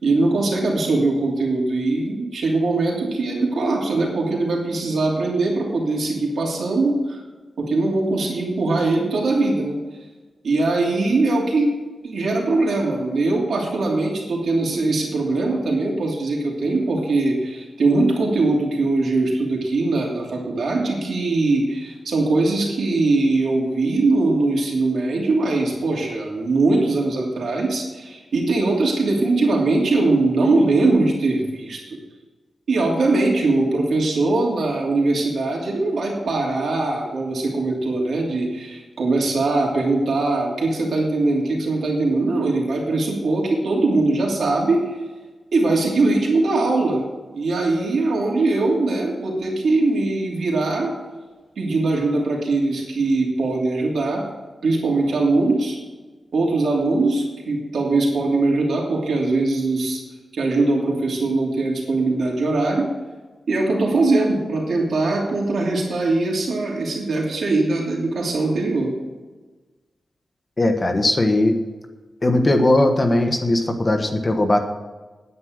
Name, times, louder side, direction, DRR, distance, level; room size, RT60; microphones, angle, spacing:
voice 1, 0.0-7.2 7.6-9.7 10.4-11.7 12.0-32.0 32.7-45.0 45.5-50.9 51.6-54.2 54.6-55.8 56.3-60.0 60.3-62.9 63.5-68.9, right 2 dB, 75° right, -2 dB, 2.9 m, -21 dB
voice 2, 70.6-71.6 72.2-74.6, left 1 dB, 25° left, 5 dB, 1.3 m, -18 dB
9.6 x 9.5 x 6.5 m, 1.3 s
wide cardioid pair, 170°, 0 cm